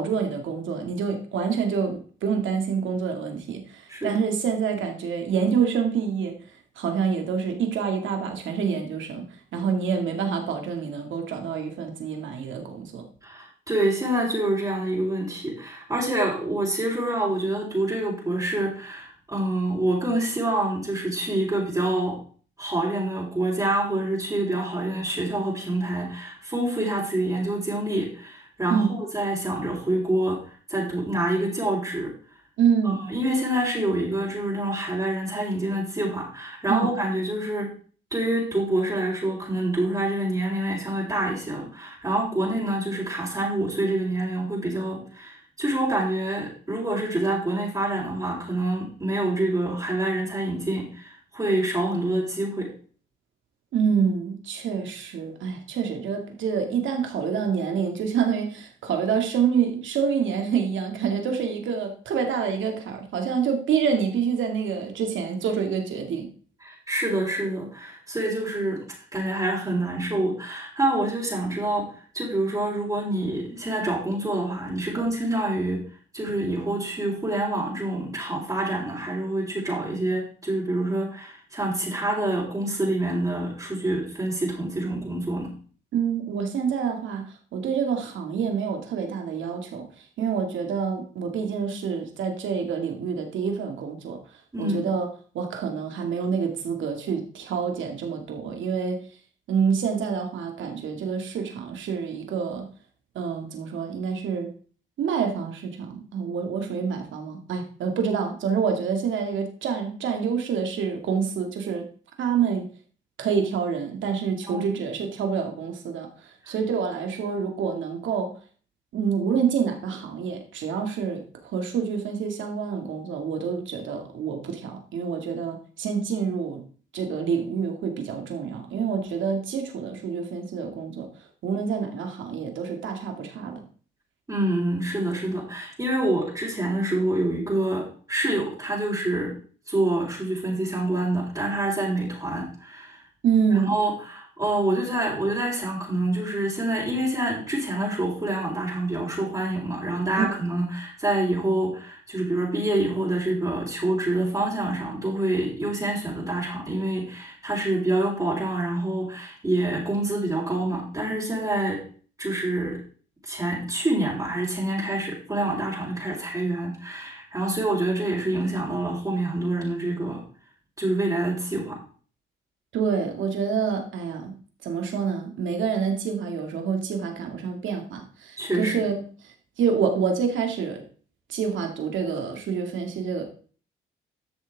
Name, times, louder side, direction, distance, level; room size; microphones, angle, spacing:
voice 1, 0.0-6.4 6.8-9.2 9.5-13.1 28.7-28.9 32.6-33.0 36.7-36.9 53.7-66.3 75.0-75.1 85.9-89.9 90.2-94.2 94.6-99.0 99.5-102.7 103.1-104.5 105.0-111.9 112.2-112.6 113.2-116.1 116.5-118.3 118.9-126.6 126.9-131.1 131.4-133.6 143.2-143.7 150.2-150.3 172.7-174.3 174.6-180.8 181.3-183.2, right 6 dB, 75° right, 2.3 m, -27 dB
voice 2, 13.2-22.2 22.6-32.1 32.8-37.7 38.1-52.7 66.6-68.8 69.1-75.8 76.1-85.5 94.5-94.9 114.5-114.8 116.5-116.6 134.3-139.4 139.7-143.0 143.5-161.8 162.2-162.8 163.2-170.2 170.8-171.8 178.4-178.8, right 1 dB, 15° right, 3.9 m, -26 dB
12.5 x 6.7 x 3.6 m
cardioid pair, 90°, 20 cm